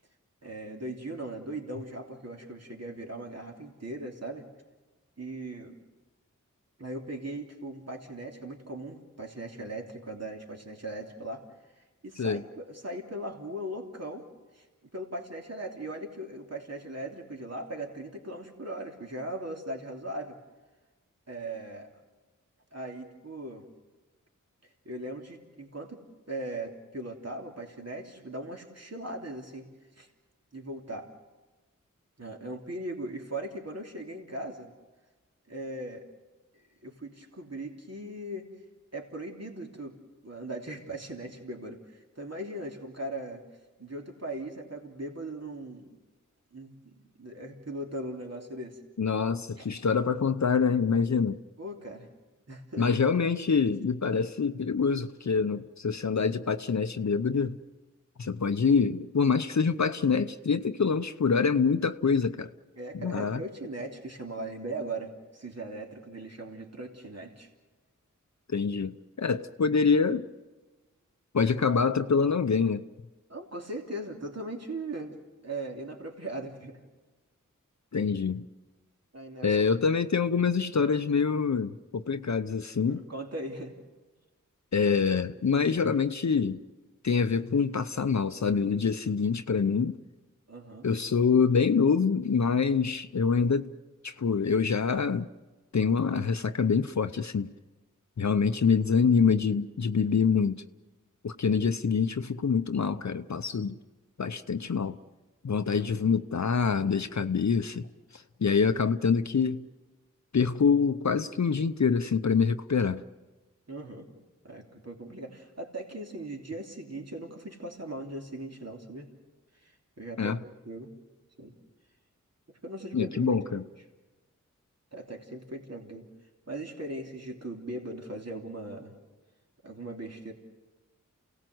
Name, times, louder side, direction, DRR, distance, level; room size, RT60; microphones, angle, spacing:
voice 1, 0.4-4.4 5.2-5.8 6.8-11.4 11.8-14.2 14.5-14.6 14.9-20.4 21.3-21.9 22.7-23.6 24.8-26.0 26.3-29.7 30.0-30.1 30.5-31.1 32.2-34.7 35.5-36.1 36.8-38.5 38.9-40.0 40.2-43.4 43.8-45.9 46.5-48.8 49.6-49.7 51.6-52.1 52.5-52.9 61.3-61.4 62.7-67.5 73.3-75.2 75.4-76.8 78.2-78.3 79.1-79.6 82.8-83.8 90.5-90.9 105.8-106.1 113.7-114.1 114.4-119.1 119.6-120.4 120.6-120.9 121.4-121.5 122.6-123.7 124.9-126.1 126.5-128.9 129.6-130.3, right 1 dB, 50° right, 1 dB, 3.1 m, -39 dB
voice 2, 49.0-51.4 52.8-57.6 58.2-62.5 62.9-63.4 68.5-70.3 71.3-72.8 77.9-78.5 79.4-83.0 84.7-86.6 87.0-90.0 90.8-93.7 94.0-95.3 95.7-97.5 98.2-100.6 101.2-103.8 104.2-105.0 105.4-107.9 108.4-109.6 110.3-113.0 120.2-120.4 122.9-123.6, left 5 dB, 60° left, 10 dB, 0.8 m, -25 dB
28.5 x 17.5 x 7.9 m, 1.2 s
wide cardioid pair, 45°, 32 cm